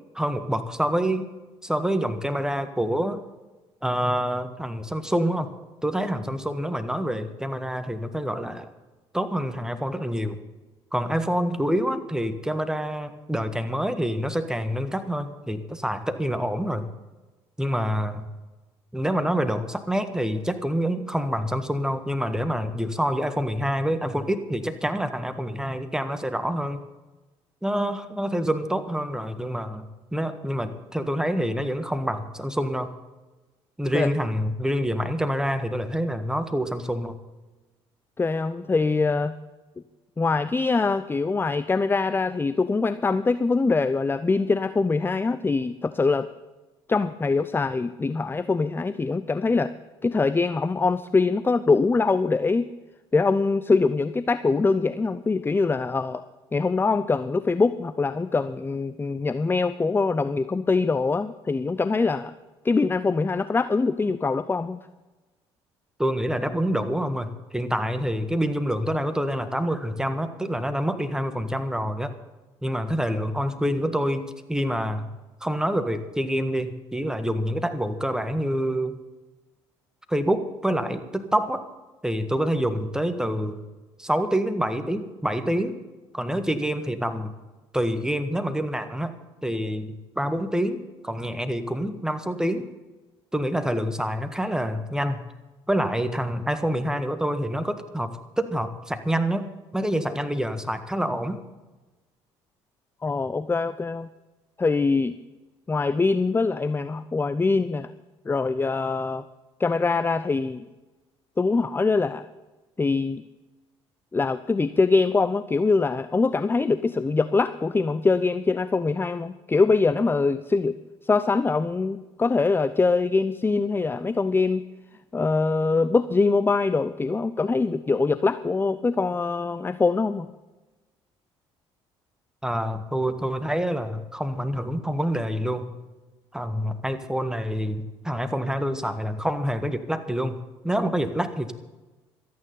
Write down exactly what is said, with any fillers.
hơn một bậc so với so với dòng camera của ờ, thằng Samsung đúng không? Tôi thấy thằng Samsung nếu mà nói về camera thì nó phải gọi là tốt hơn thằng iPhone rất là nhiều. Còn iPhone chủ yếu á, thì camera đời càng mới thì nó sẽ càng nâng cấp thôi, thì nó xài tất nhiên là ổn rồi. Nhưng mà nếu mà nói về độ sắc nét thì chắc cũng vẫn không bằng Samsung đâu. Nhưng mà để mà dự so với iPhone mười hai với iPhone X thì chắc chắn là thằng iPhone mười hai cái cam nó sẽ rõ hơn, nó nó có thể zoom tốt hơn rồi. Nhưng mà nó nhưng mà theo tôi thấy thì nó vẫn không bằng Samsung đâu. Riêng Ok, thằng riêng về mảng camera thì tôi lại thấy là nó thua Samsung rồi. ok không? Thì ờ, ngoài cái ờ, kiểu ngoài camera ra thì tôi cũng quan tâm tới cái vấn đề gọi là pin trên iPhone mười hai á, thì thật sự là trong một ngày ông xài điện thoại iPhone mười hai thì ông cảm thấy là cái thời gian mà ông on screen nó có đủ lâu để để ông sử dụng những cái tác vụ đơn giản không? Ví dụ kiểu như là ờ, ngày hôm đó ông cần lướt Facebook hoặc là ông cần nhận mail của đồng nghiệp công ty đồ á, thì ông cảm thấy là cái pin iPhone mười hai nó có đáp ứng được cái nhu cầu đó của ông không? Tôi nghĩ là đáp ứng đủ không rồi. Hiện tại thì cái pin dung lượng tối đa của tôi đang là tám mươi phần trăm á, tức là nó đã mất đi hai mươi phần trăm rồi á. Nhưng mà cái thời lượng on screen của tôi khi mà không nói về việc chơi game đi, chỉ là dùng những cái tác vụ cơ bản như Facebook với lại TikTok á, thì tôi có thể dùng tới từ sáu tiếng đến bảy tiếng bảy tiếng. Còn nếu chơi game thì tầm tùy game, nếu mà game nặng á, thì ba bốn tiếng, còn nhẹ thì cũng năm sáu tiếng. Tôi nghĩ là thời lượng xài nó khá là nhanh. Với lại thằng iPhone mười hai này của tôi thì nó có tích hợp tích hợp sạc nhanh á, mấy cái dây sạc nhanh bây giờ sạc khá là ổn. Ồ, ok ok. Thì ngoài pin với lại màn ngoài pin nè, rồi ờ, camera ra thì tôi muốn hỏi đó là thì là cái việc chơi game của ông á, kiểu như là ông có cảm thấy được cái sự giật lắc của khi mà ông chơi game trên iPhone mười hai không? Kiểu bây giờ nếu mà sử dụng so sánh là ông có thể là chơi game Sin hay là mấy con game uh, pê u bê giê Mobile đồ, kiểu ông cảm thấy được độ giật lắc của cái con iPhone đó không? À, tôi tôi thấy là không ảnh hưởng, không vấn đề gì luôn. Thằng iPhone này thằng iPhone mười hai tôi xài là không hề có giật lắc gì luôn. Nếu mà có giật lắc thì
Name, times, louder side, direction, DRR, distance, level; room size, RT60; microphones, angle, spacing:
voice 1, 0.2-1.3 1.6-3.2 3.8-5.5 5.8-8.7 9.1-10.4 10.9-16.9 17.6-18.3 18.9-26.8 27.6-32.9 33.8-37.2 66.0-72.1 72.6-75.1 75.4-79.0 80.1-81.6 82.0-83.6 84.0-85.8 86.1-87.3 87.7-89.1 89.4-92.7 93.3-95.2 95.7-101.4 132.4-135.7 136.3-140.4 140.6-141.5, equal, 5° right, 9 dB, 1.6 m, -27 dB
voice 2, 38.2-39.4 40.2-46.3 46.9-49.7 50.0-52.7 53.1-56.2 56.5-62.3 62.6-64.8 103.0-104.1 104.6-105.1 105.7-107.9 108.3-109.2 109.6-110.7 111.4-112.3 112.8-113.2 114.1-120.8 121.0-124.6 125.1-130.3, left 4 dB, 15° left, 14 dB, 0.5 m, -23 dB
25.5 x 9.4 x 4.0 m, 1.2 s
figure-of-eight pair, 50°, 14 cm